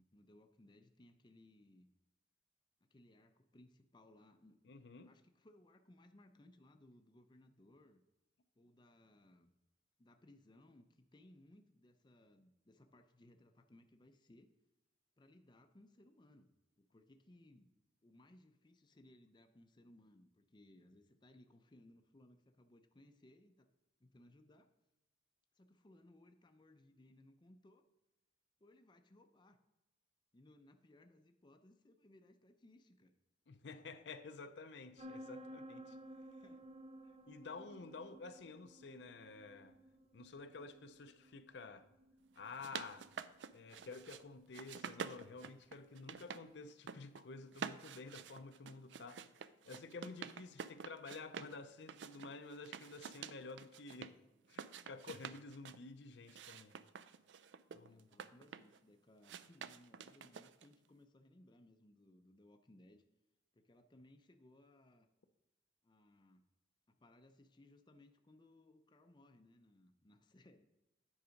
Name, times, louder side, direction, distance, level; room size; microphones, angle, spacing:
voice 1, 0.0-1.9 2.9-4.6 5.0-8.0 8.6-9.5 10.0-14.5 15.2-16.5 16.9-17.7 18.0-23.7 24.0-24.7 25.5-27.8 28.6-29.6 30.3-33.1 36.4-36.6 57.8-63.0 63.5-65.1 65.8-66.4 66.9-70.7, left 1 dB, 25° left, 0.6 m, -64 dB
voice 2, 4.7-5.1 33.5-36.0 37.3-39.8 40.1-41.9 42.4-43.1 43.5-49.2 49.6-54.2 54.5-56.8 57.7-58.1, left 3 dB, 70° left, 0.6 m, -51 dB
sound 1, 35.0-46.5, equal, 35° right, 0.6 m, -56 dB
sound 2, 42.4-44.2 44.5-46.4 46.7-47.2 47.5-51.5 51.9-54.1 54.5-55.8 56.3-58.8 59.2-60.7, right 7 dB, 80° right, 0.4 m, -49 dB
9.6 x 4.8 x 5.1 m
head